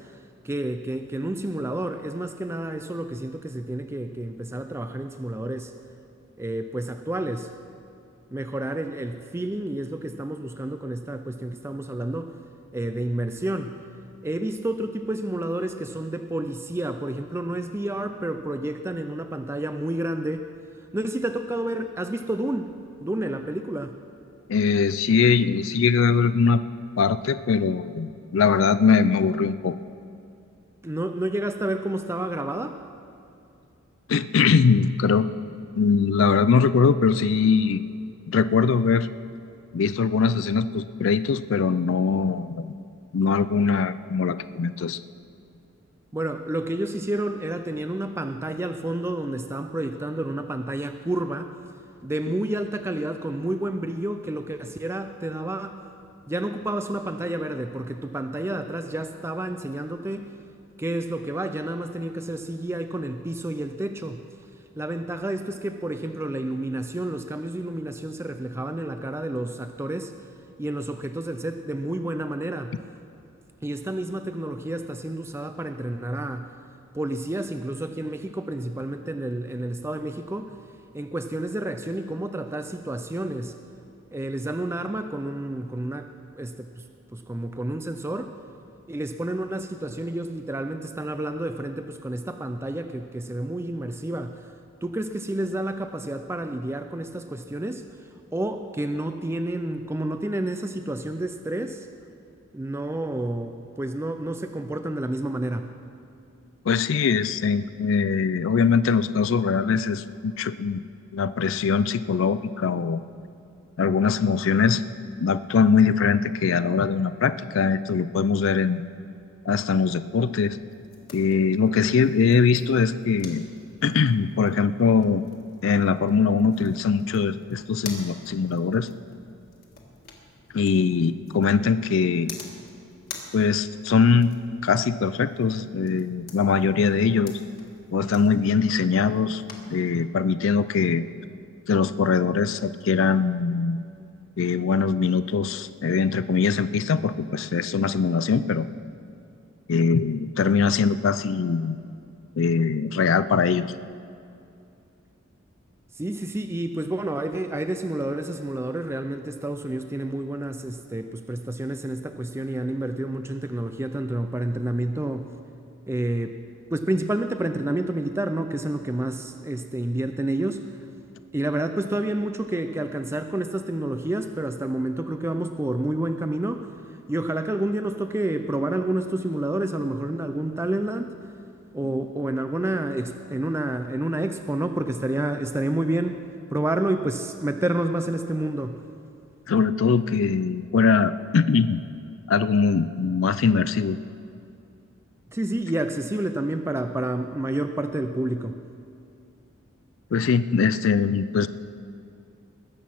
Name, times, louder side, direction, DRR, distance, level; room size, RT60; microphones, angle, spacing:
voice 1, 0.4-5.7 6.4-7.5 8.3-12.3 12.7-13.7 14.2-20.4 20.9-22.7 23.0-23.9 30.8-32.8 46.1-51.5 52.0-55.8 56.3-60.3 60.8-64.2 64.8-70.1 70.6-72.8 73.6-76.5 76.9-80.5 80.9-83.5 84.1-86.8 87.1-88.3 88.9-94.5 94.8-97.9 98.3-101.9 102.5-105.7 155.9-165.3 165.9-166.4 166.7-170.7 171.3-181.1 181.7-186.2 186.5-188.8 195.3-198.6, right 1 dB, 15° right, 8 dB, 0.4 m, -29 dB
voice 2, 24.5-26.6 27.0-29.8 34.1-35.3 35.8-37.9 38.3-39.1 39.7-42.7 43.1-45.0 106.7-110.8 111.1-113.0 113.8-114.8 115.2-118.9 119.5-120.6 121.1-123.4 123.8-125.2 125.6-128.9 130.5-132.3 133.3-134.3 134.6-137.3 137.9-139.4 139.7-141.1 141.7-143.8 144.4-148.7 149.7-151.8 152.4-153.7 189.5-191.8 192.3-194.0 200.1-201.5, left 5 dB, 70° left, 14 dB, 0.4 m, -22 dB
sound 1, 120.7-140.0, left 5 dB, 45° left, 1.7 m, -47 dB
20.5 x 8.3 x 5.9 m, 2.5 s
head